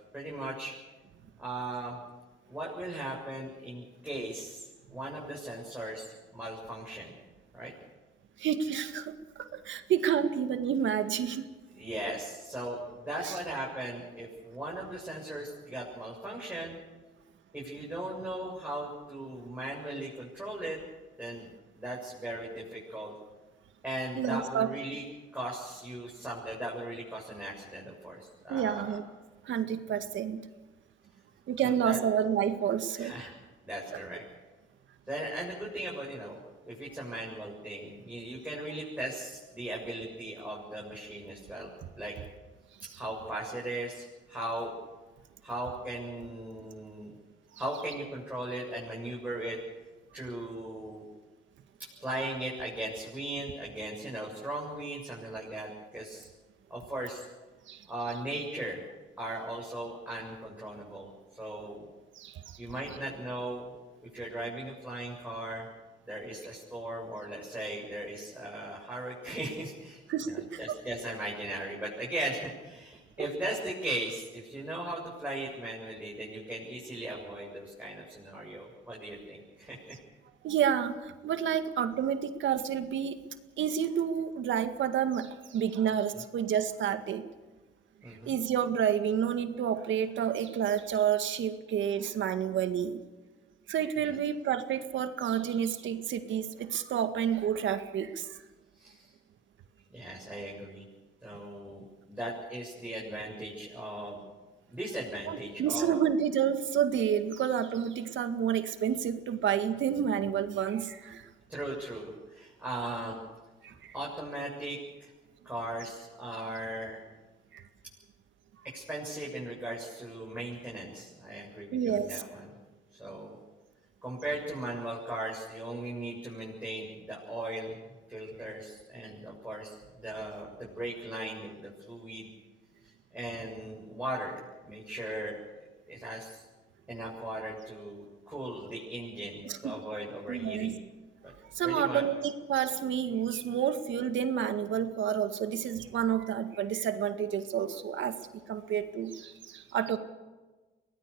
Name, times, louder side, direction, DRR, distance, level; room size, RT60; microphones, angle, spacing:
voice 1, 0.1-0.7 1.4-2.0 2.5-7.1 7.5-7.7 11.7-16.8 17.5-20.8 21.2-21.5 21.7-23.1 23.8-25.1 25.3-28.9 31.6-32.0 32.9-33.4 33.6-34.2 35.1-41.7 42.0-42.1 42.8-44.7 45.4-47.1 47.6-49.6 50.1-51.0 52.0-56.3 56.7-57.2 57.9-58.8 59.2-61.9 62.6-63.7 64.0-65.7 66.0-80.0 86.1-86.2 88.0-88.3 93.9-94.2 98.8-99.1 99.9-100.8 101.2-104.2 104.7-106.0 111.5-113.2 113.9-115.1 115.4-117.0 118.7-122.5 123.0-123.4 124.0-127.8 128.1-132.3 132.8-135.4 135.9-136.4 136.9-140.8 141.2-141.3 141.6-142.0, right 1 dB, 5° right, -5 dB, 7.5 m, -38 dB
voice 2, 8.4-11.4 13.2-13.3 24.2-24.7 28.5-29.0 29.4-30.5 31.5-33.2 42.8-43.0 57.7-57.9 62.2-62.6 70.1-70.5 73.2-73.3 80.4-83.2 83.6-87.3 88.0-93.0 93.7-98.4 105.3-111.3 113.6-113.9 117.5-117.6 121.7-122.2 139.5-139.8 140.3-140.7 141.5-148.2 148.5-150.0, right 9 dB, 75° right, 9 dB, 1.9 m, -30 dB
24.0 x 19.0 x 7.0 m, 1.2 s
cardioid pair, 90°, 20 cm